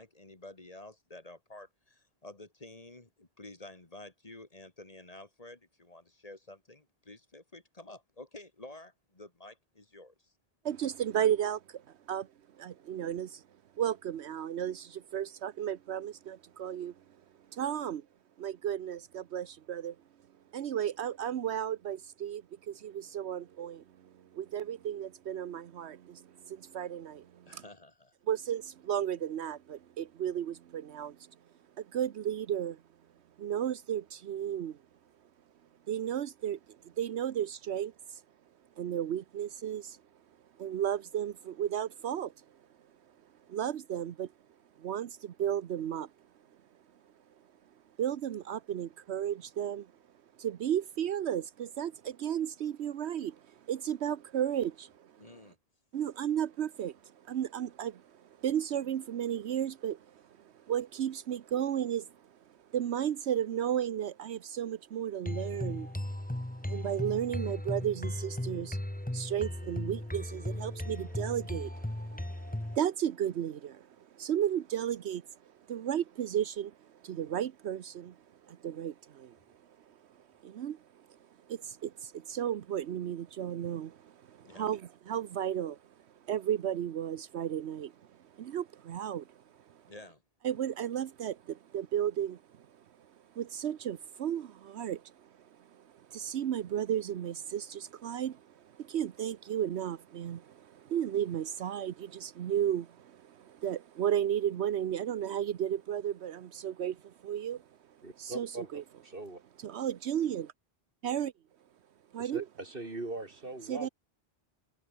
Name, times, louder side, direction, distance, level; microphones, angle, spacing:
voice 1, 0.0-10.3 27.5-28.1 55.2-55.6 84.4-84.8 89.9-90.2, left 2 dB, 35° left, 2.0 m, -51 dB
voice 2, 10.6-11.8 12.1-12.3 12.6-13.4 13.8-16.9 17.5-18.0 18.4-20.0 20.5-27.6 28.3-31.2 31.8-32.8 33.4-34.8 35.9-38.2 38.8-40.0 40.6-42.3 43.5-44.3 44.8-46.1 48.0-49.9 50.4-55.2 55.9-62.2 62.7-66.1 66.5-75.3 75.7-78.2 78.5-79.4 79.9-80.0 80.4-81.2 81.5-84.8 85.1-85.8 86.2-89.4 89.7-89.8 90.4-92.7 93.3-107.6 108.2-108.8 109.6-110.5 111.0-111.3 112.1-112.4 113.7-113.9, right 10 dB, 80° right, 1.0 m, -34 dB
sound 1, 65.2-72.8, left 1 dB, 10° left, 1.2 m, -36 dB
voice 3, 108.0-109.4 112.2-113.9, right 2 dB, 55° right, 3.6 m, -41 dB
omnidirectional pair, 1.1 m